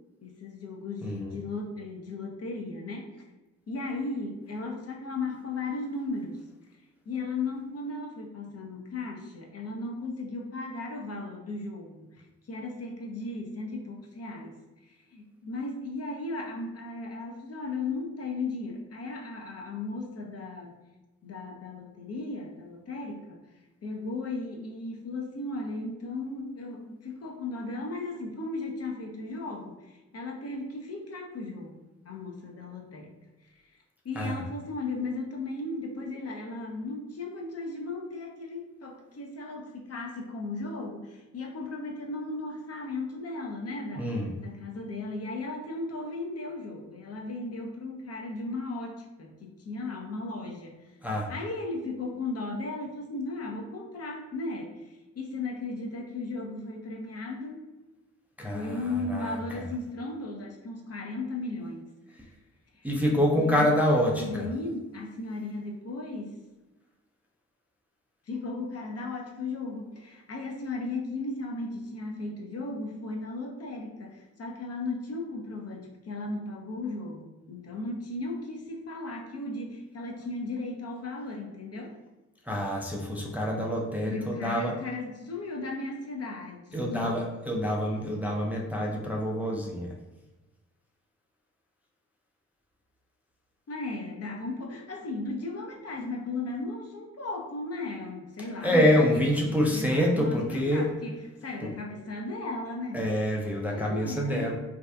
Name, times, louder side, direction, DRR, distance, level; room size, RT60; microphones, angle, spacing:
voice 1, 0.2-3.2 3.7-6.4 7.1-14.6 15.1-20.8 21.2-23.4 23.8-31.8 32.0-33.1 34.0-44.1 44.4-50.8 51.3-54.8 55.2-57.7 58.5-61.9 62.8-62.9 63.3-63.8 64.2-66.4 68.3-82.0 84.0-87.1 93.7-103.0 103.7-104.5, left 2 dB, 45° left, 1 dB, 0.6 m, -36 dB
voice 2, 1.0-1.4 34.2-34.4 44.0-44.3 51.0-51.3 58.4-59.4 62.8-64.5 82.5-84.7 86.7-89.9 98.6-100.9 101.6-101.7 102.9-104.5, equal, 5° right, -2 dB, 0.4 m, -26 dB
2.7 x 2.3 x 2.2 m, 1.1 s
supercardioid pair, 40°, 36 cm